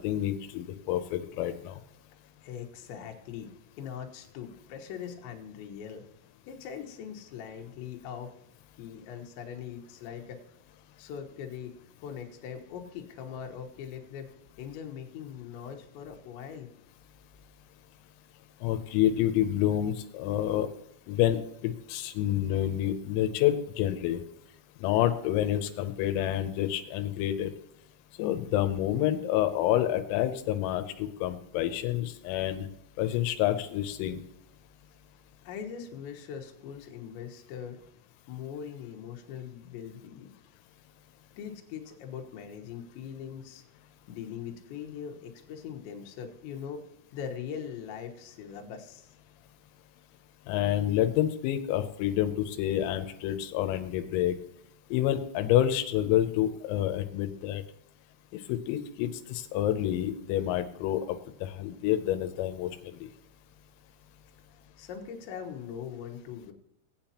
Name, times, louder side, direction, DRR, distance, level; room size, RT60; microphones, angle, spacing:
voice 1, 0.0-1.8 18.6-20.7 21.1-24.2 24.8-27.5 28.2-32.7 33.0-34.2 50.5-54.3 54.9-57.6 58.3-63.1, left 12 dB, 90° left, 8 dB, 3.5 m, -28 dB
voice 2, 2.4-3.5 3.8-6.1 6.5-8.3 8.8-10.4 11.0-11.7 12.0-14.3 14.6-16.7 35.4-37.8 38.3-40.3 41.4-43.6 44.1-46.9 47.1-49.2 64.8-66.5, left 8 dB, 70° left, 2 dB, 3.3 m, -41 dB
18.0 x 8.8 x 2.9 m, 0.82 s
omnidirectional pair, 5.9 m